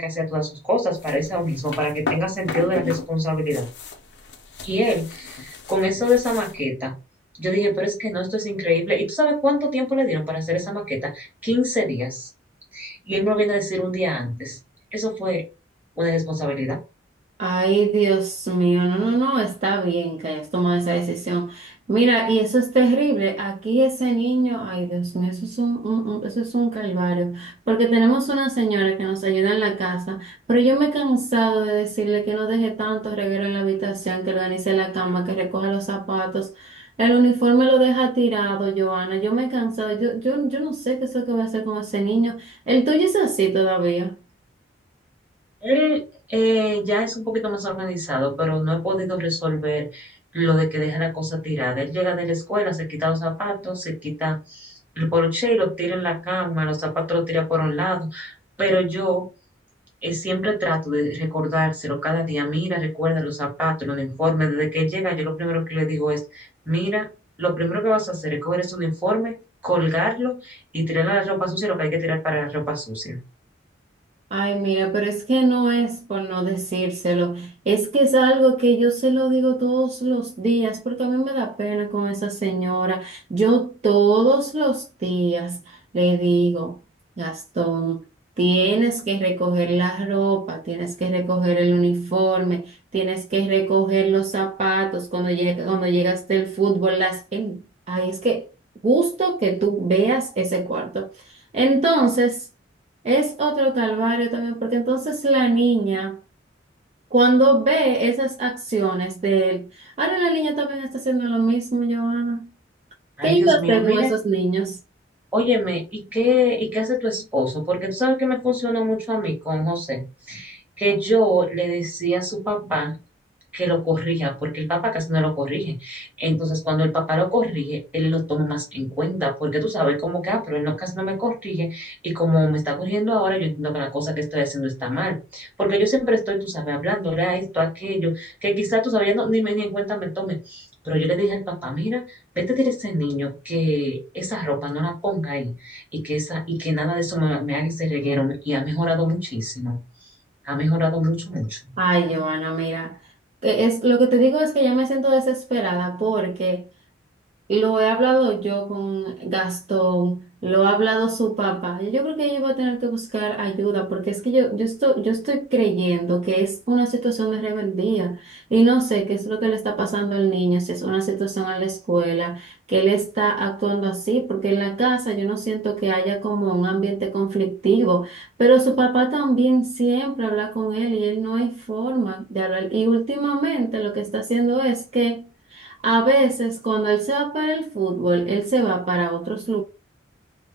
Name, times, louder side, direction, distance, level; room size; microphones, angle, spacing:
voice 1, 0.0-3.7 4.6-7.0 7.4-12.3 12.7-14.6 14.9-15.4 16.0-16.8 45.6-46.0 46.3-59.3 60.0-67.0 67.4-73.2 113.2-114.1 115.3-123.0 123.5-149.8 150.4-151.8, equal, 10° right, 0.9 m, -23 dB
sound 1, 1.0-3.1 3.3-6.6, left 4 dB, 65° left, 0.5 m, -34 dB
voice 2, 17.4-44.2 74.3-86.8 87.2-88.0 88.4-97.6 97.9-98.5 98.8-102.5 103.0-106.2 107.1-112.5 113.2-114.8 151.8-153.0 153.4-156.7 157.5-189.6, right 3 dB, 35° right, 0.3 m, -21 dB
2.1 x 2.1 x 3.5 m
head